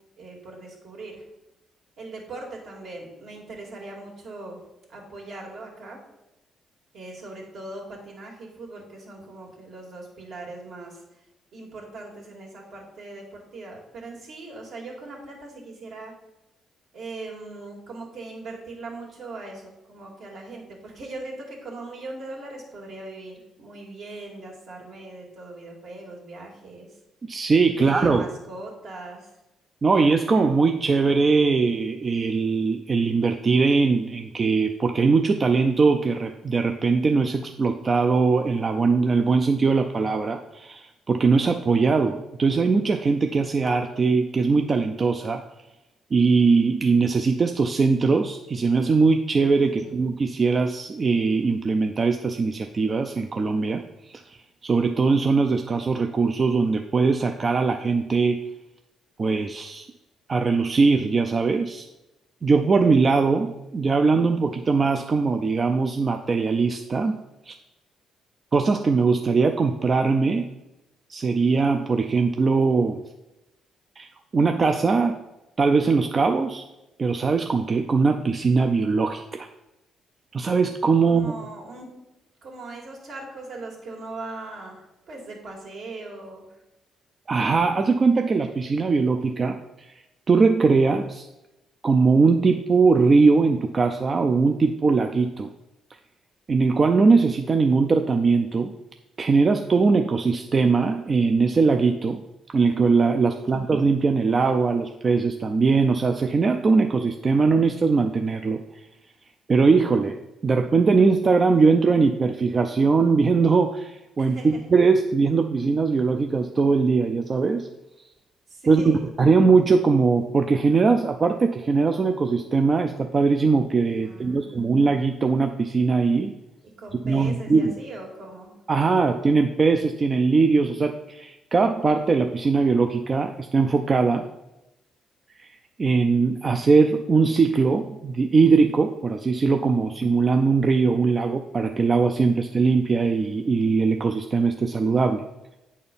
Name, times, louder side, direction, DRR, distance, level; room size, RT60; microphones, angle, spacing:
voice 1, 0.2-1.2 2.0-4.6 4.9-6.0 6.9-11.0 11.5-16.1 16.9-26.9 27.7-29.3 49.7-50.0 81.0-81.9 82.4-86.5 103.4-103.6 114.2-114.6 118.5-119.1 124.0-124.8 126.8-128.5, right 2 dB, 70° right, -1 dB, 2.4 m, -40 dB
voice 2, 27.2-28.2 29.8-45.4 46.1-53.8 54.1-54.2 54.6-58.4 59.2-59.9 60.3-61.9 62.4-67.2 67.5-67.6 68.5-70.5 71.1-73.0 74.0-75.2 75.6-76.6 77.0-79.5 80.3-81.3 87.3-89.9 90.3-91.3 91.8-95.5 96.5-98.7 99.2-102.2 102.5-108.6 109.5-117.7 118.7-118.8 119.2-126.3 127.0-127.7 128.7-134.2 135.4-135.5 135.8-145.2, right 4 dB, 35° right, 5 dB, 0.5 m, -21 dB
8.7 x 4.3 x 5.4 m, 0.96 s
cardioid pair, 90°, 0 cm